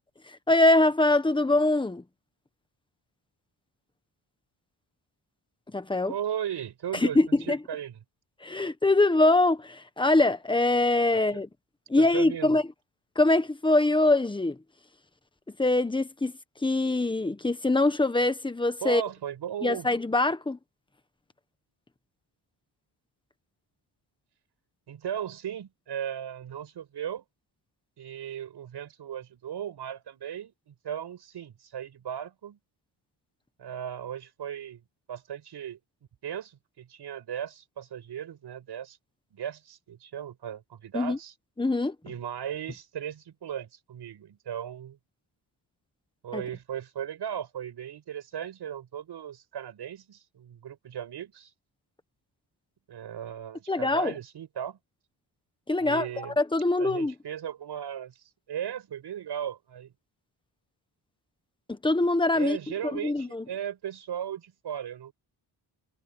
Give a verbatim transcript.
Oi, oi, Rafael, tudo bom? Rafael? Oi, tudo? E contigo, Karina? Tudo bom? Olha, é, e Estou te aí, como é, ouvindo. como é que foi hoje? Você disse que, que, que se não chovesse, você Pô, foi ia bom. sair de barco? Então, sim, é, não choveu e o vento ajudou, o mar também. Então, sim, saí de barco. Ah, hoje foi bastante intenso, porque tinha dez passageiros, né? Dez guests, que a gente chama, pa- Uhum, convidados, uhum. e mais três tripulantes comigo. Então, Ai, foi, foi, foi legal, foi bem interessante. Eram todos canadenses, um grupo de amigos. Que De casais, legal, assim, e tal. que legal. Então E era todo a gente mundo, fez algumas. É, foi bem legal. Aí, todo mundo era é, amigo, todo mundo geralmente junto. é pessoal de fora. Eu não.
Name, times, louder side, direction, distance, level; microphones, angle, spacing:
voice 1, 0.2-2.0 5.7-6.1 6.9-7.6 8.4-11.5 11.9-12.6 13.1-14.6 15.6-16.3 16.6-19.0 19.6-20.6 40.9-41.2 41.6-41.9 46.3-46.4 53.7-54.1 55.7-57.1 61.7-62.6 62.9-63.4, left 2 dB, 10° left, 1.4 m, -23 dB
voice 2, 6.1-8.0 12.0-12.6 18.8-19.9 24.9-27.2 28.0-32.6 33.6-34.8 35.1-35.8 36.2-39.0 39.3-41.3 42.0-45.0 46.2-51.5 52.9-54.8 55.8-56.4 56.8-59.9 62.3-65.1, right 9 dB, 75° right, 6.3 m, -37 dB
wide cardioid pair, 145°, 41 cm